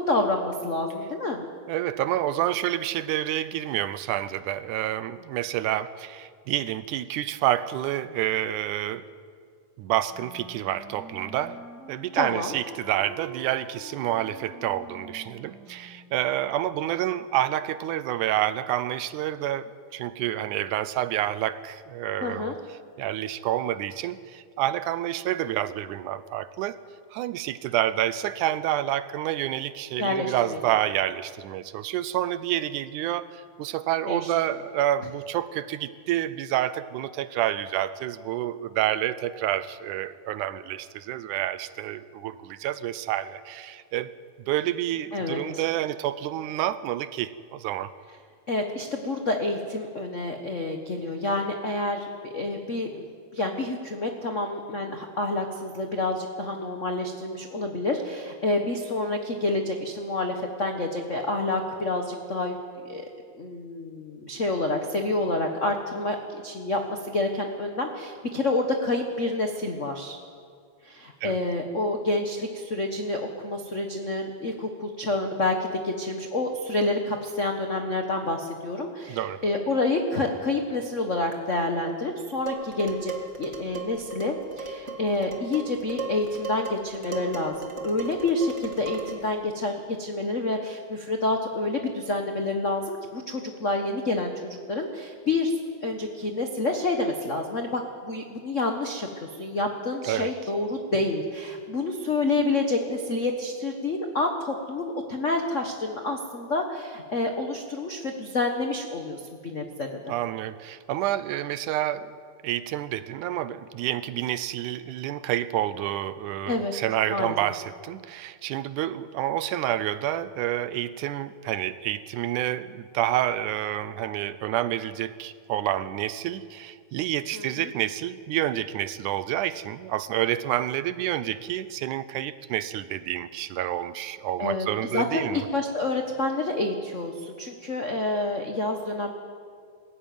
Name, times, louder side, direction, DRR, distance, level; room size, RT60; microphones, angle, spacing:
voice 1, 0.0-1.4 12.1-12.5 22.2-22.5 30.0-30.6 34.1-34.3 45.1-45.6 48.5-53.0 53.3-62.5 62.8-63.1 63.4-70.2 70.8-83.1 83.4-95.5 95.8-110.1 116.5-116.7 117.1-117.3 127.3-127.7 134.4-139.1, left 2 dB, 85° left, 3 dB, 0.6 m, -28 dB
voice 2, 1.7-9.0 9.8-11.6 11.9-22.5 23.0-26.8 27.1-44.1 44.5-47.9 71.2-71.4 79.1-79.4 100.0-100.3 110.1-112.2 112.4-135.5, right 13 dB, 85° right, 15 dB, 2.2 m, -28 dB
Wind instrument woodwind instrument, 10.1-16.3, right 3 dB, ahead, 1.8 m, -46 dB
Dishes pots and pans, 82.5-89.3, right 3 dB, 30° right, 1.6 m, -37 dB
20.5 x 14.0 x 9.4 m, 2.1 s
omnidirectional pair, 3.5 m